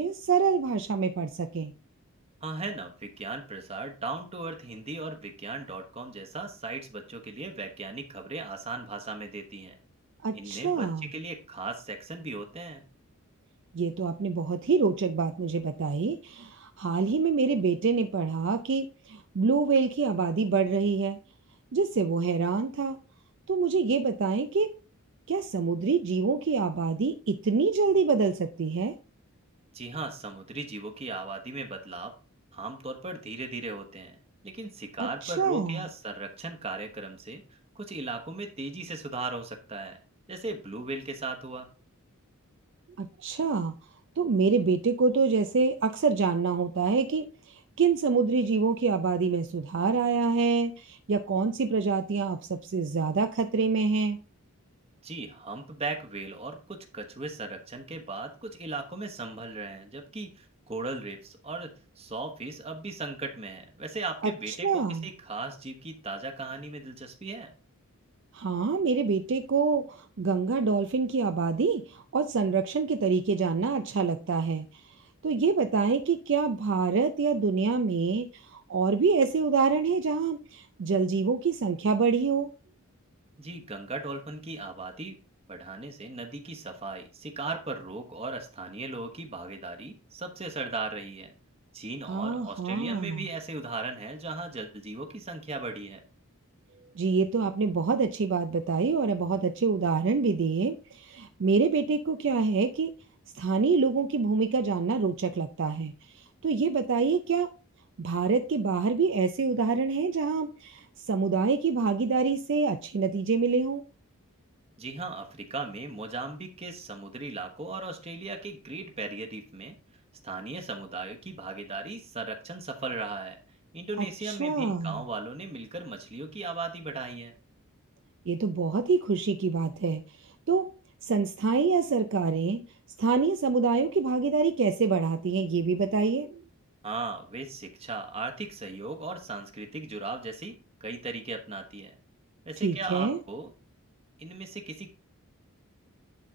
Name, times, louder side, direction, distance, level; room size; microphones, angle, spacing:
voice 1, 0.0-1.7 10.2-11.1 13.7-21.2 21.7-23.0 23.5-24.7 25.3-28.9 35.0-35.9 43.0-43.8 44.2-54.2 64.2-65.1 68.3-74.7 75.2-82.5 92.1-93.3 97.0-102.9 103.3-107.5 108.0-113.8 124.0-125.0 128.3-130.7 131.0-132.6 133.0-136.4 142.6-143.2, right 5 dB, 55° right, 0.4 m, -26 dB
voice 2, 2.4-9.8 10.3-12.8 29.7-32.1 32.5-34.2 34.4-37.4 37.7-40.0 40.3-41.7 55.0-61.7 62.0-67.5 83.4-85.1 85.5-91.3 91.7-96.0 114.8-119.7 120.2-123.4 123.7-127.3 136.8-140.5 140.8-141.9 142.4-143.5 144.2-144.9, right 3 dB, 25° right, 1.1 m, -37 dB
11.0 x 4.2 x 3.7 m
head